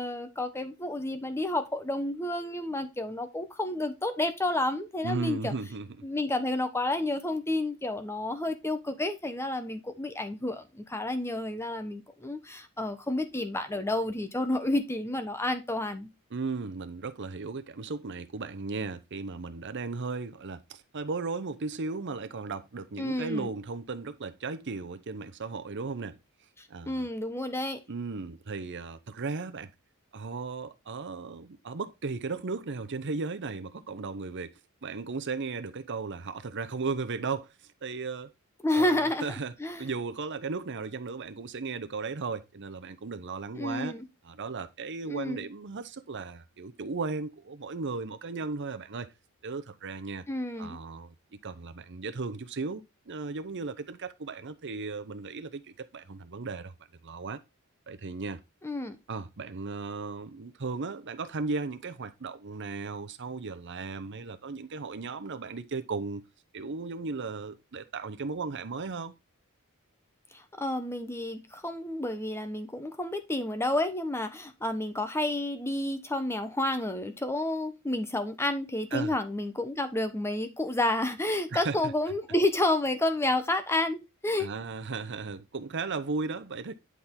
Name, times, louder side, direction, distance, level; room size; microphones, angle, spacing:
voice 1, 0.0-5.5 6.0-16.1 23.0-23.5 26.9-27.8 38.6-39.3 39.6-39.8 43.6-44.1 45.1-45.5 50.3-50.8 58.6-59.0 70.3-84.5, left 1 dB, 10° left, 0.9 m, -30 dB
voice 2, 5.0-6.1 16.3-26.2 26.7-27.1 27.9-29.7 30.1-34.5 34.8-37.5 37.8-38.3 38.7-39.5 39.8-43.9 44.2-49.1 49.4-50.2 50.6-56.7 57.0-57.4 57.9-58.4 59.1-66.2 66.5-69.1 78.9-79.1 81.5-81.9 84.4-86.7, right 4 dB, 55° right, 0.7 m, -36 dB
10.0 x 4.3 x 3.7 m
head